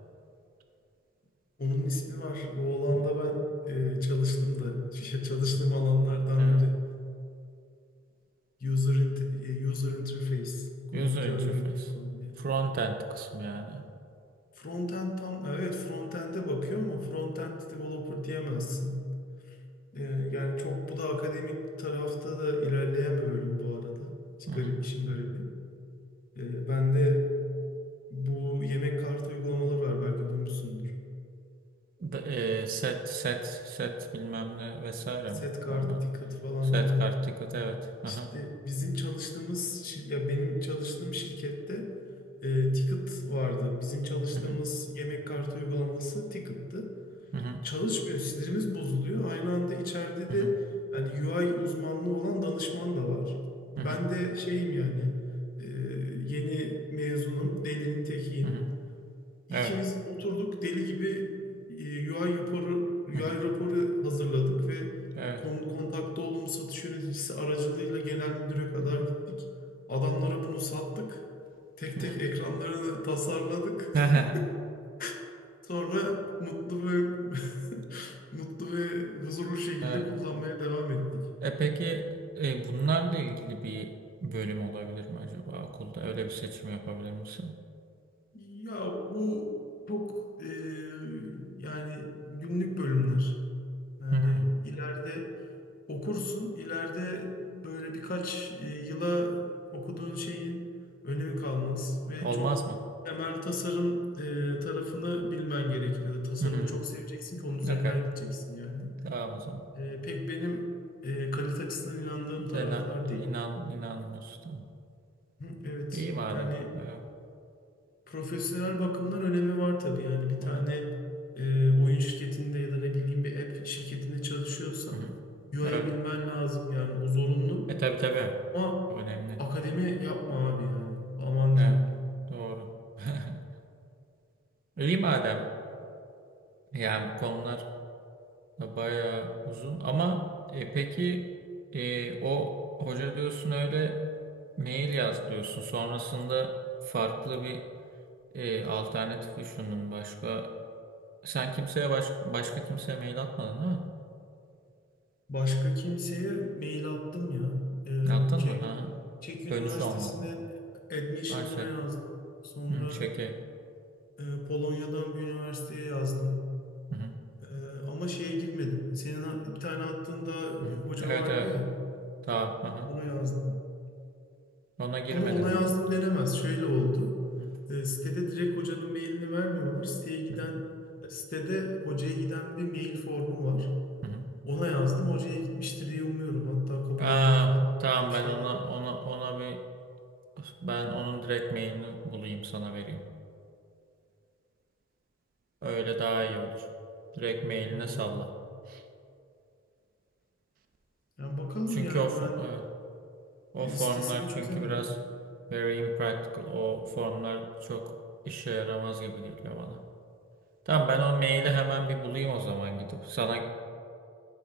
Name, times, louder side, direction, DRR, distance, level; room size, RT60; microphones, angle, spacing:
voice 1, 1.6-6.8 8.6-10.7 10.9-11.6 11.9-12.4 14.6-19.1 19.9-24.1 24.5-25.5 26.4-27.2 28.1-30.9 35.4-37.1 38.0-41.9 42.4-46.9 47.6-50.5 50.9-53.4 53.8-55.2 55.6-58.6 59.5-65.0 65.4-69.4 69.9-71.2 71.8-74.0 75.0-75.1 75.6-81.3 88.3-89.5 89.9-93.3 94.0-95.3 95.9-100.7 101.0-102.5 103.0-108.9 109.7-110.6 111.0-113.2 115.4-116.7 118.1-121.0 121.4-125.0 125.5-127.7 128.5-128.8 129.4-132.1 155.3-158.6 159.2-160.4 160.9-162.1 162.4-163.0 164.2-166.4 167.4-171.7 172.9-173.6 175.1-177.2 177.7-180.7 181.0-183.8 184.4-187.7 188.2-188.4 197.7-198.0 201.2-202.3 203.6-204.8, left 1 dB, 45° left, 3 dB, 0.7 m, -31 dB
voice 2, 10.9-11.4 11.6-11.9 12.4-13.8 24.5-24.8 32.0-36.0 36.7-38.3 44.4-44.6 47.3-47.6 50.3-50.5 53.8-54.0 58.4-58.7 59.5-59.7 63.1-63.4 65.2-65.4 68.9-69.1 72.0-72.2 73.9-74.4 79.8-80.0 81.4-83.9 84.2-87.6 94.1-94.4 102.2-102.8 106.4-106.8 107.6-108.0 109.0-109.6 112.5-114.6 115.9-117.0 120.4-120.7 124.9-125.1 125.6-125.9 127.7-128.3 129.0-129.4 131.6-131.8 132.3-132.7 133.0-133.4 134.8-135.5 136.7-137.6 138.6-141.3 141.7-142.5 142.8-144.0 144.6-146.5 146.8-147.6 148.3-150.5 151.2-153.9 158.0-159.0 159.5-160.3 161.3-161.7 162.7-163.3 166.9-167.1 170.6-171.5 172.2-172.9 174.8-175.6 177.3-177.5 180.3-180.5 184.0-184.2 187.0-189.6 190.4-193.0 195.6-196.7 197.1-198.3 198.7-198.8 201.7-202.6 203.5-204.9 205.5-207.8 208.3-209.8 210.7-213.4, right 4 dB, 45° right, 5 dB, 0.3 m, -32 dB
8.4 x 3.0 x 5.0 m, 2.5 s
head